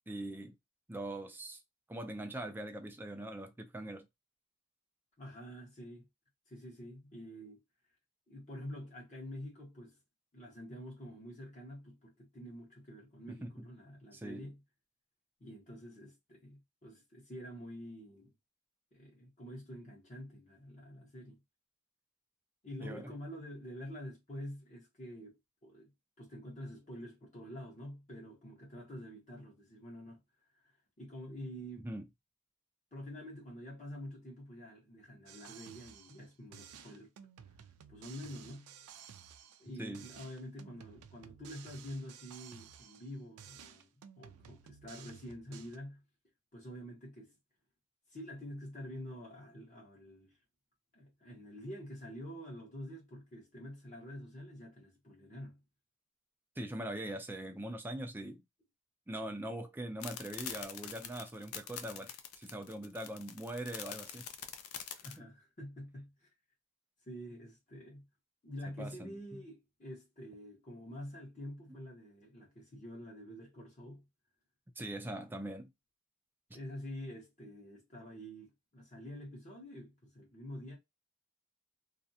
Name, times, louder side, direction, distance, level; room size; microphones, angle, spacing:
voice 1, 0.1-0.6 0.9-1.6 1.9-4.1 13.3-13.5 14.1-14.4 22.8-23.1 31.8-32.0 39.8-40.0 56.6-58.4 59.1-64.3 64.9-65.3 68.8-69.4 74.8-75.7, right 1 dB, 10° right, 0.4 m, -42 dB
voice 2, 5.2-6.1 6.5-7.6 8.3-10.0 10.3-14.6 15.4-18.3 18.9-21.4 22.6-25.9 26.2-30.2 30.5-30.7 31.0-32.0 32.9-37.1 37.9-38.7 39.6-46.0 46.5-47.3 48.1-50.4 50.9-55.6 65.0-66.3 67.0-68.1 68.4-74.0 76.5-80.7, equal, 35° left, 0.9 m, -47 dB
sound 1, 35.3-36.3 36.5-39.7 39.9-43.1 43.4-45.8, right 8 dB, 90° right, 0.4 m, -54 dB
sound 2, 60.0-65.2, left 9 dB, 80° left, 0.4 m, -44 dB
2.5 x 2.1 x 2.6 m
head